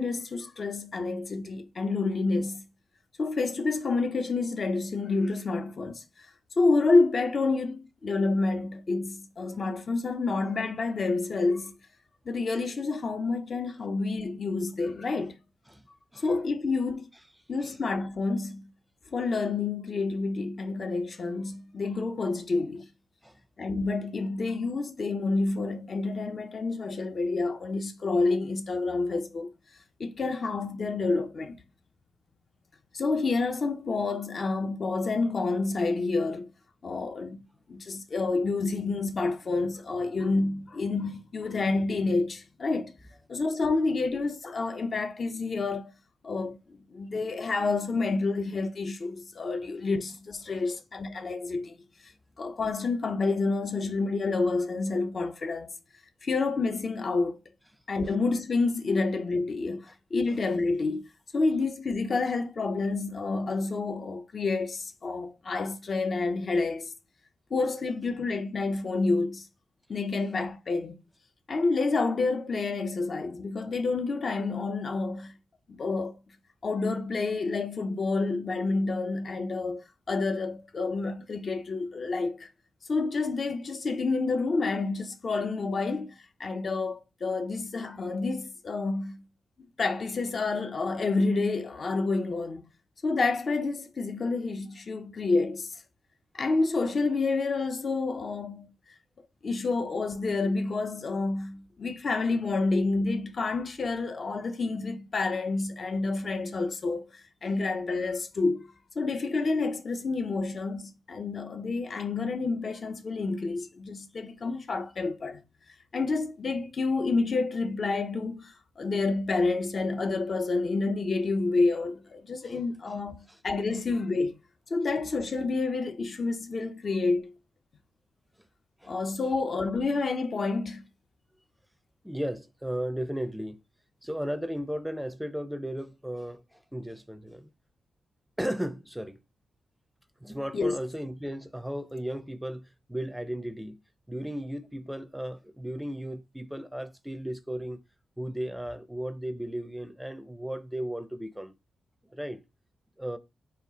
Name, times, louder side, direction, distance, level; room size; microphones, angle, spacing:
voice 1, 0.0-2.6 3.2-6.0 6.6-11.7 12.3-15.4 16.2-17.1 17.5-18.7 19.1-22.9 23.6-29.5 30.0-31.6 32.9-36.5 36.8-37.4 37.7-42.9 43.3-45.9 46.2-46.6 46.9-51.7 52.4-55.7 56.2-57.4 57.9-66.9 67.5-69.5 69.9-70.9 71.5-75.4 75.7-76.2 76.6-79.8 80.1-82.5 82.9-86.1 86.4-89.2 89.8-92.6 93.0-95.7 96.3-98.7 99.4-107.1 107.4-108.7 109.0-115.4 115.9-124.4 124.7-127.3 128.9-130.8 140.5-140.8, left 3 dB, 50° left, 0.7 m, -29 dB
voice 2, 132.0-133.6 134.0-137.5 138.4-139.2 140.2-143.8 144.1-147.8 148.2-151.5 152.1-152.4 153.0-153.2, equal, 5° right, 0.6 m, -35 dB
4.3 x 2.4 x 4.0 m
cardioid pair, 60°, 0 cm